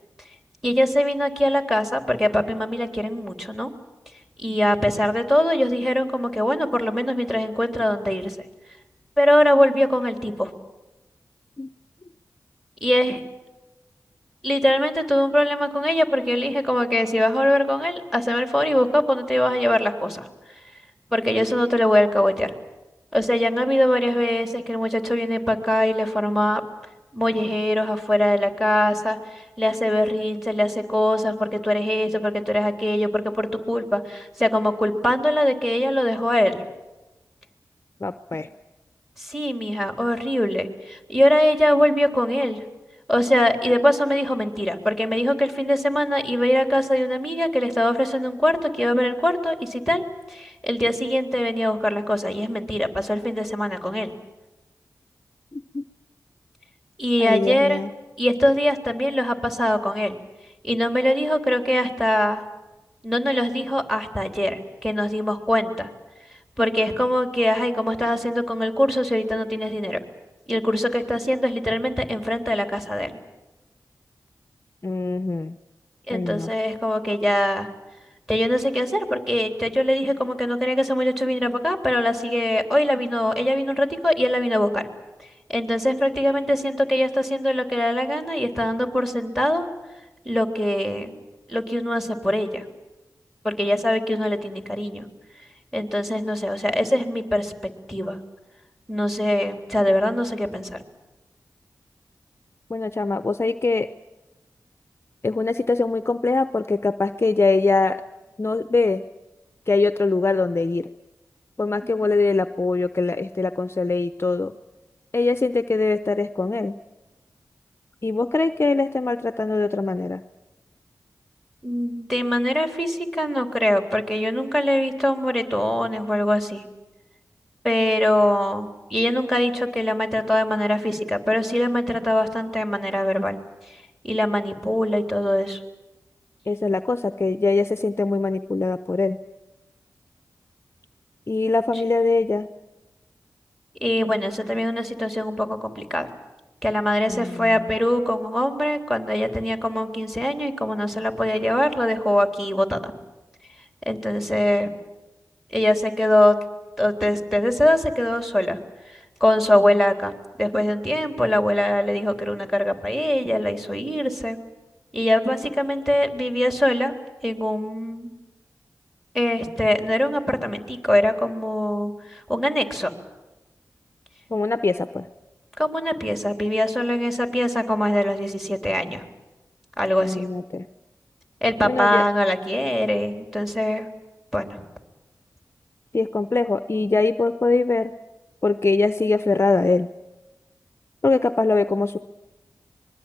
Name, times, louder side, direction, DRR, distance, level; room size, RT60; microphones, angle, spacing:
voice 1, 0.6-3.7 4.4-8.4 9.2-10.5 12.8-13.2 14.4-20.3 21.1-22.5 23.1-26.6 27.1-36.6 39.2-42.6 43.1-50.1 50.3-54.1 57.0-57.8 58.2-60.2 60.6-62.4 63.0-65.9 66.6-70.0 70.5-73.1 76.1-77.7 78.3-84.9 85.5-89.7 90.3-91.1 91.5-92.6 93.4-95.1 95.7-97.5 97.9-98.2 98.9-100.8 121.6-126.6 127.6-133.4 134.0-135.6 143.8-146.1 146.6-152.9 153.9-154.7 155.5-156.4 156.8-158.6 159.2-160.1 160.4-164.4 164.9-166.9 167.2-168.1 169.1-172.9 175.6-179.0 179.8-180.2 181.4-183.9 184.3-184.6, left 1 dB, ahead, 5 dB, 3.7 m, -22 dB
voice 2, 38.0-38.5 55.5-55.8 57.2-57.9 74.8-75.6 76.1-76.5 102.7-103.9 105.2-108.0 108.4-109.0 109.7-110.9 111.6-114.5 115.1-116.8 118.0-120.2 136.5-139.2 141.3-142.5 147.1-147.7 174.3-175.1 180.0-180.7 181.6-182.0 185.9-187.9 188.4-189.9 191.0-192.0, left 3 dB, 40° left, 11 dB, 0.8 m, -22 dB
25.0 x 22.0 x 8.9 m, 1.1 s
cardioid pair, 55°, 7 cm